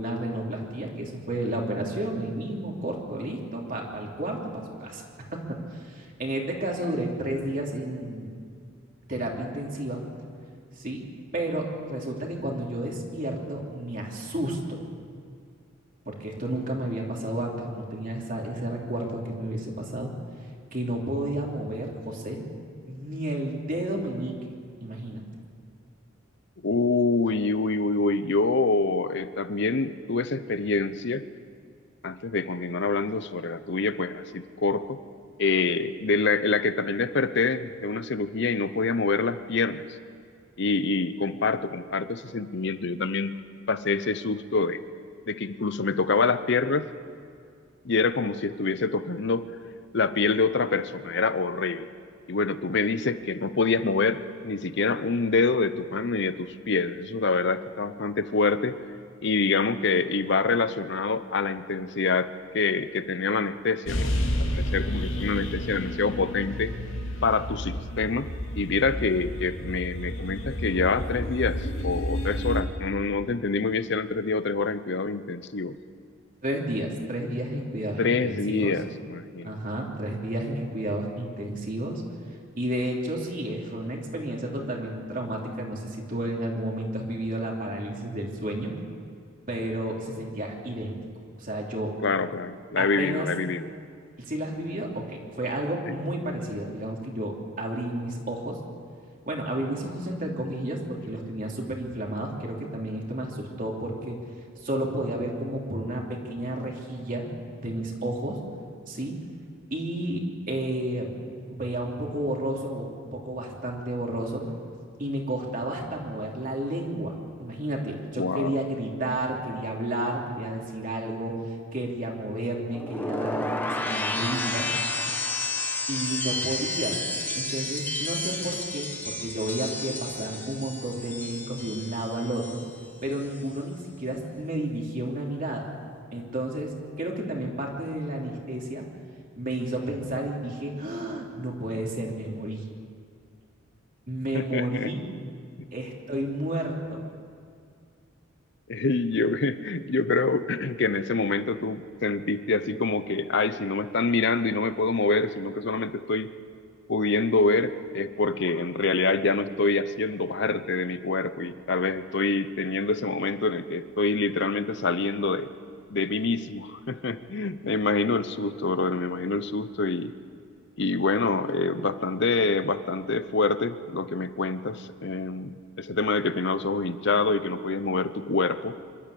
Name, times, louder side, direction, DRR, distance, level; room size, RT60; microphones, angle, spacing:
voice 1, 0.0-5.0 5.3-5.4 5.7-8.3 9.1-10.0 10.8-11.0 11.3-14.8 16.0-20.1 20.7-22.4 22.8-24.4 24.8-25.2 76.4-78.7 79.4-82.0 82.6-88.7 89.5-91.0 91.4-91.9 92.8-93.3 94.3-98.6 99.3-104.2 104.5-107.3 107.6-108.4 108.9-109.1 109.7-110.2 110.5-111.2 111.5-112.9 113.1-114.4 115.0-121.3 121.7-124.7 125.9-127.0 127.3-132.6 133.0-135.7 136.1-136.7 137.0-138.8 139.4-142.7 144.1-145.0 145.7-147.0, right 1 dB, 45° right, 0 dB, 3.1 m, -31 dB
voice 2, 26.6-31.2 32.0-35.0 35.4-39.8 40.6-43.4 43.7-44.8 45.3-46.9 47.8-49.5 49.9-51.9 52.3-58.8 59.2-64.1 64.5-66.7 67.2-68.3 68.6-75.8 78.0-79.6 92.0-93.7 95.8-95.9 118.2-118.6 144.3-144.9 148.7-156.3 156.9-165.5 165.9-170.1 170.8-178.8, left 3 dB, 60° left, 13 dB, 0.7 m, -26 dB
sound 1, 63.9-72.6, equal, 80° left, 2.6 m, -30 dB
sound 2, 122.7-132.8 133.1-133.6, left 2 dB, 10° left, 1.2 m, -31 dB
25.5 x 12.5 x 8.4 m, 2.2 s
head